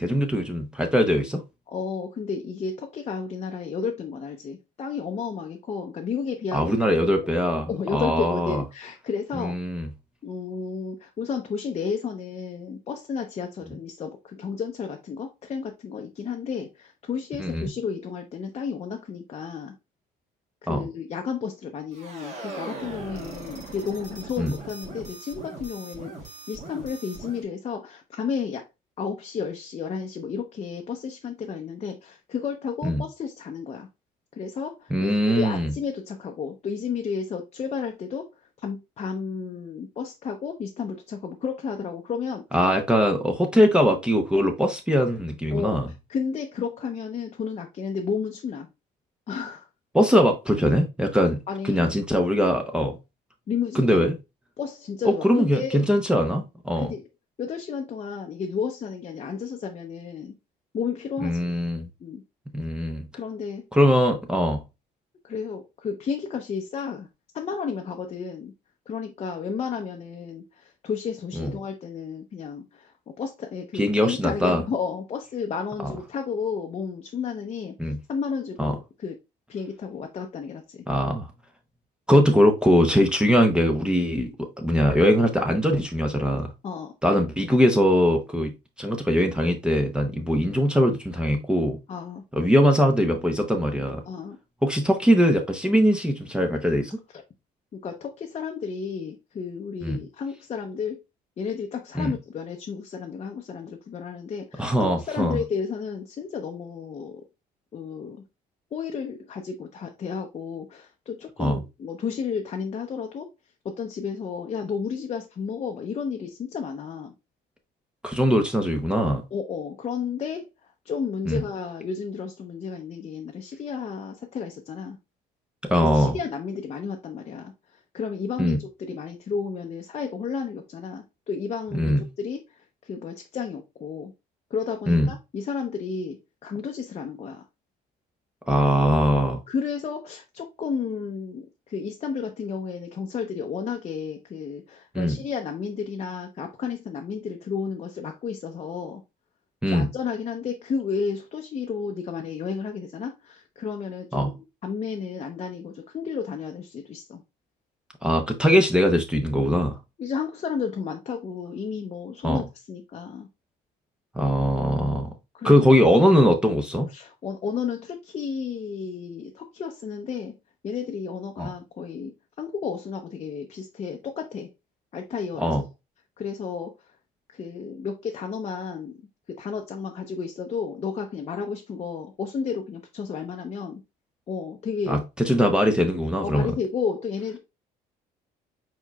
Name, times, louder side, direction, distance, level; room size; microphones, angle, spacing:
voice 1, 0.0-1.4 6.5-8.6 9.3-9.9 17.4-17.7 20.7-20.9 24.4-24.5 32.8-33.0 34.9-35.7 42.5-45.9 49.9-51.4 51.6-52.9 53.7-54.2 55.0-56.9 61.2-61.9 62.5-63.1 63.7-64.6 71.4-71.5 73.7-74.6 75.8-75.9 77.8-78.0 78.6-78.7 80.9-81.3 82.1-86.5 87.0-88.5 88.8-91.8 92.3-94.0 94.6-96.9 99.8-100.0 102.0-102.1 104.6-105.4 111.4-111.6 118.0-119.2 121.3-121.4 125.7-126.2 128.4-128.6 131.7-132.0 134.9-135.1 138.5-139.4 144.9-145.2 149.6-149.9 154.1-154.3 158.0-159.7 162.2-162.4 164.1-165.1 165.4-166.9 171.4-171.5 175.4-175.6 184.9-186.5, equal, 5° right, 0.7 m, -21 dB
voice 2, 1.7-7.0 7.7-9.6 10.2-19.7 20.6-28.6 29.0-33.9 34.3-38.3 38.6-42.4 45.5-45.8 46.1-48.7 49.3-49.7 51.5-51.9 53.5-54.0 54.6-55.9 56.8-57.0 57.4-60.3 60.7-61.7 62.0-62.2 63.1-63.6 65.2-67.1 67.3-68.5 68.9-77.8 78.1-79.2 79.5-80.8 86.6-86.9 91.9-92.2 94.1-94.4 97.1-97.2 97.7-101.0 101.4-107.2 107.7-108.2 108.7-113.3 113.6-117.1 119.3-120.5 120.8-125.0 125.8-134.1 134.5-137.4 139.5-149.0 149.7-154.4 154.6-157.2 160.0-163.3 165.3-165.6 166.9-170.3 170.6-174.5 174.9-175.6 176.2-176.7 177.3-178.9 179.3-183.8 184.3-185.0 186.2-187.4, left 6 dB, 40° left, 0.7 m, -32 dB
sound 1, 21.9-27.4, right 3 dB, 40° right, 1.8 m, -40 dB
4.6 x 4.4 x 2.3 m
cardioid pair, 110°, 17 cm